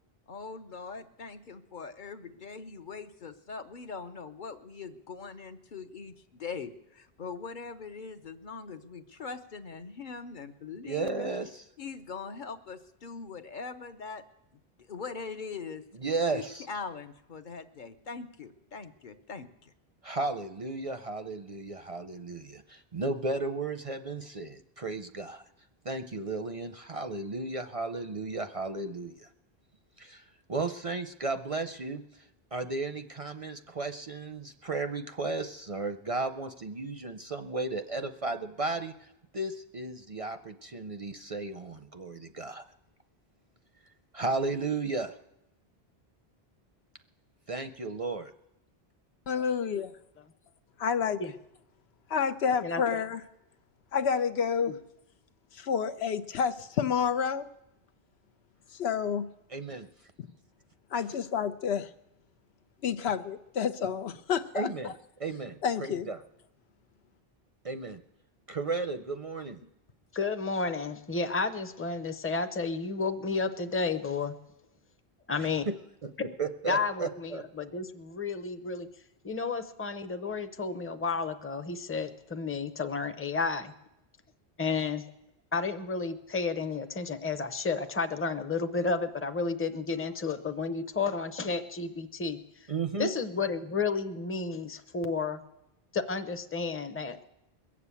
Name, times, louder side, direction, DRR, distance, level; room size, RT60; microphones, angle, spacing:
voice 1, 0.3-11.3 11.8-14.2 14.9-15.8 16.3-19.7, left 5 dB, 55° left, 8 dB, 0.9 m, -42 dB
voice 2, 10.9-11.6 16.0-16.7 20.0-25.4 25.8-29.3 30.0-32.0 32.5-42.6 44.1-45.1 47.5-48.3 59.5-59.9 64.5-64.9 65.2-65.6 65.9-66.2 67.6-68.0 68.5-69.6 75.4-75.7 76.0-76.1 76.4-77.4 92.7-93.1, right 3 dB, 40° right, 8 dB, 0.6 m, -34 dB
voice 3, 49.3-49.9 50.8-51.2 52.1-53.2 53.9-54.8 55.5-57.5 58.8-59.3 60.9-61.9 62.8-64.9 65.6-66.1, left 7 dB, 85° left, 11 dB, 1.0 m, -29 dB
voice 4, 70.1-74.3 75.3-75.6 76.7-78.9 79.2-83.7 84.6-85.0 85.5-92.4 93.0-95.4 95.9-97.2, left 4 dB, 15° left, 9 dB, 0.6 m, -31 dB
21.5 x 7.4 x 8.3 m, 0.86 s
omnidirectional pair, 1.0 m